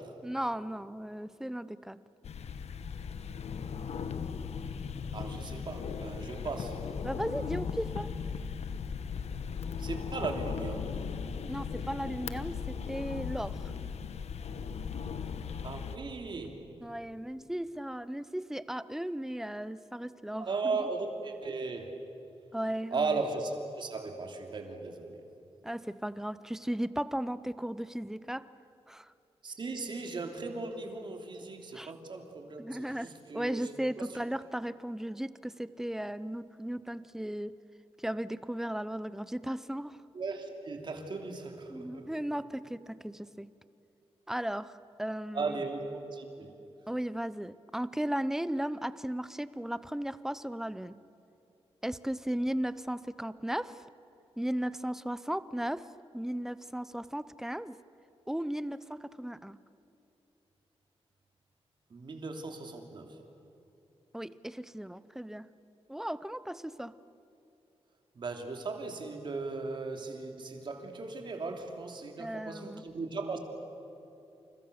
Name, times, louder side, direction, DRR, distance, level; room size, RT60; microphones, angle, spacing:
voice 1, 0.2-2.0 7.0-8.1 11.5-13.7 16.8-20.9 22.5-23.2 25.6-28.5 28.9-29.1 31.7-31.9 32.6-37.6 38.0-40.0 41.7-43.5 44.3-45.6 46.9-51.0 51.8-53.8 54.4-55.9 56.1-57.8 58.3-59.6 64.1-65.5 65.9-66.9 72.2-72.9, right 1 dB, 5° right, 15 dB, 0.7 m, -36 dB
sound 1, 2.2-16.0, left 6 dB, 85° left, 1.3 m, -37 dB
voice 2, 5.1-6.8 9.8-10.9 15.6-16.6 20.4-21.9 22.9-25.2 29.4-33.6 34.0-34.1 40.1-42.1 45.3-46.5 61.9-63.2 68.1-73.4, right 3 dB, 45° right, 3 dB, 3.2 m, -37 dB
29.5 x 29.0 x 7.0 m, 2.9 s
wide cardioid pair, 160°, 11 cm